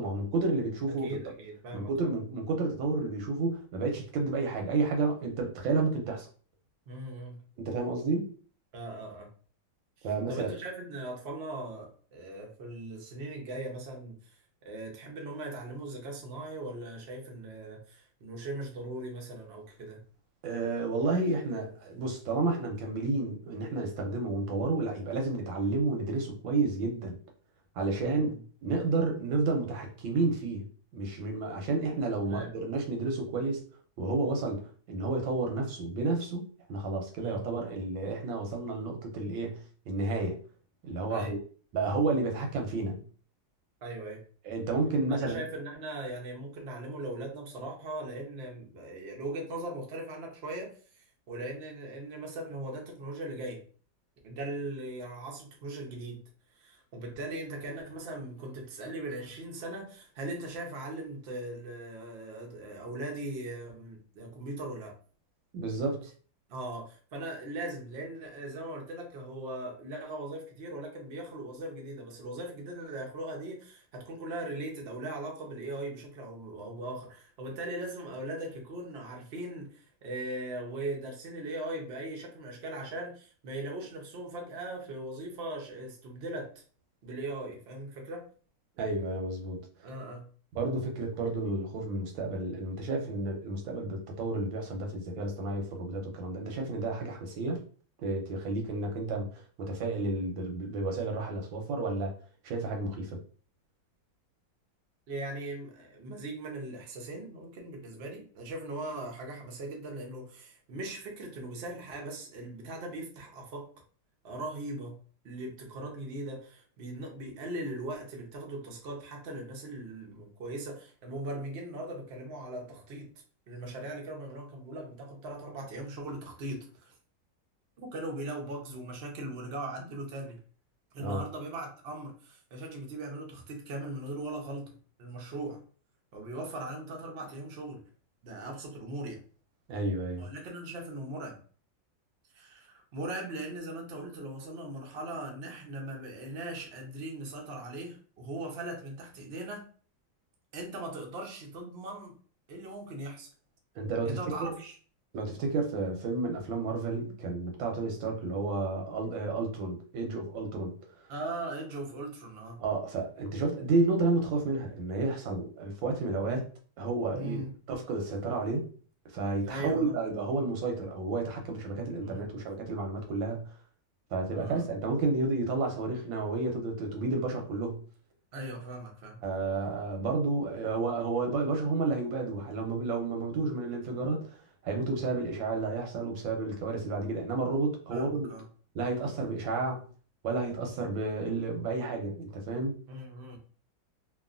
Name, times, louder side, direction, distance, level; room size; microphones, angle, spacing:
voice 1, 0.0-1.2 1.7-6.3 7.6-8.3 10.0-10.5 20.4-27.2 27.8-28.3 28.6-30.6 30.9-33.6 34.0-40.4 40.8-41.4 41.7-43.0 44.4-45.4 65.5-66.1 88.8-89.6 90.5-97.6 98.0-102.1 102.4-103.2 131.0-131.2 139.7-140.3 153.8-154.5 155.1-160.7 162.6-166.5 166.8-168.7 169.1-173.5 174.1-177.8 179.2-184.3 184.6-188.3 188.7-189.8 190.2-192.8, right 3 dB, 85° right, 1.4 m, -31 dB
voice 2, 0.9-2.1 6.9-7.5 8.7-9.3 10.0-20.0 27.9-28.4 32.2-32.5 37.2-37.5 41.1-41.3 43.8-44.2 45.1-53.6 54.2-56.3 56.5-65.0 66.5-86.6 87.0-88.3 89.8-90.3 105.1-113.7 114.2-123.1 123.5-126.9 127.8-130.4 130.9-135.6 136.1-137.8 138.2-139.2 140.2-141.4 142.3-149.6 150.5-152.1 152.5-153.3 154.0-154.7 161.1-162.6 167.1-167.6 169.4-170.0 172.0-172.4 174.4-174.7 178.3-179.2 187.9-188.4 192.9-193.4, right 1 dB, 65° right, 0.6 m, -39 dB
3.0 x 2.5 x 2.4 m
omnidirectional pair, 2.1 m